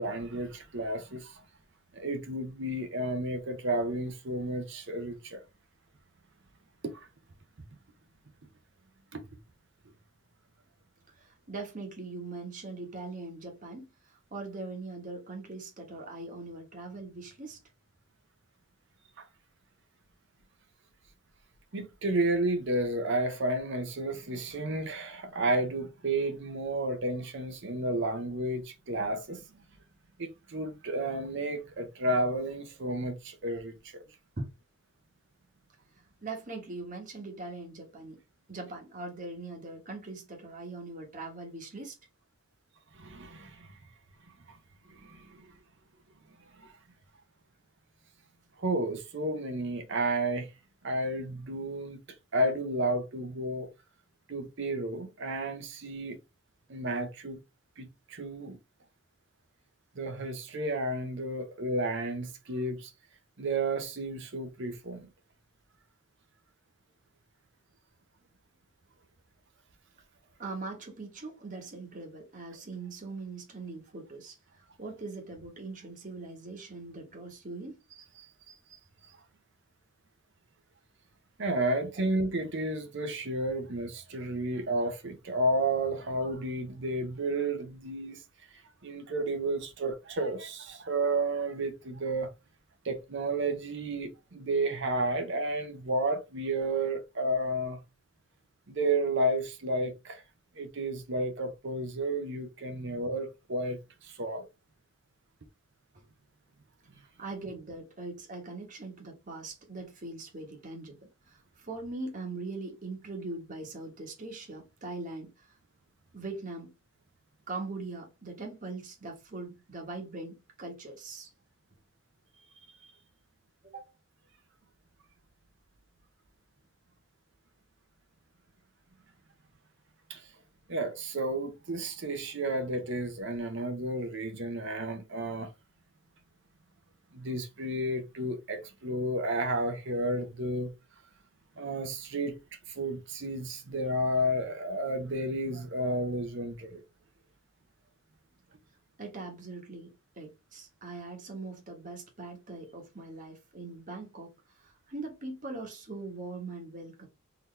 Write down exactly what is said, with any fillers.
language classes. It would be uh, make a traveling so much richer. Definitely, you mentioned Italy and Japan. Are there any other countries that are high on your travel wish list? It really does. I find myself wishing I do paid more attentions in the language classes. It would uh, make uh, traveling so much uh, richer. Definitely, you mentioned Italy and Japan. Japan. Are there any other countries that are high on your travel wish list? Oh, so many. I I don't I do love to go to Peru and see Machu Picchu, the history and the landscapes there seem so profound. Uh, Machu Picchu, that's incredible. I have seen so many stunning photos. What is it about ancient civilization that draws you in? Yeah, I think it is the sheer mystery of it all. How did they build these incredible structures uh, with the technology they had, and what were uh, their lives like? It is like a puzzle you can never quite solve. I get that it's a connection to the past that feels very tangible. For me, I'm really intrigued by Southeast Asia, Thailand, Vietnam, Cambodia, the temples, the food, the vibrant cultures. Yeah, Southeast Asia, that is an another region I am uh, desperate to explore. I have heard the uh, street food scenes there are uh, there is uh, legendary. It absolutely is. I had some of the best pad thai of my life in Bangkok, and the people are so warm and welcome.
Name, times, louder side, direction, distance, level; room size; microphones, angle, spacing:
voice 1, 0.0-1.4 1.9-5.4 6.9-7.1 9.1-9.2 19.2-19.3 21.7-29.4 30.2-34.0 42.9-43.7 44.5-44.6 44.9-45.5 46.6-46.7 48.6-50.5 50.8-52.0 52.3-53.7 54.3-56.2 56.7-57.4 57.8-58.6 60.0-62.9 63.4-65.1 79.0-79.1 81.4-88.2 88.8-92.3 92.8-97.8 98.7-100.2 100.6-104.4 130.1-130.3 130.7-135.5 137.1-140.7 141.6-142.4 142.7-146.8, right 1 dB, 55° right, 0.7 m, -32 dB
voice 2, 11.2-17.6 34.4-34.5 35.9-38.2 38.5-42.0 70.4-77.8 82.0-82.1 105.9-106.0 107.2-115.6 116.1-116.7 117.5-121.3 123.6-123.9 149.0-157.1, right 3 dB, 35° right, 1.2 m, -41 dB
3.9 x 2.8 x 3.1 m
head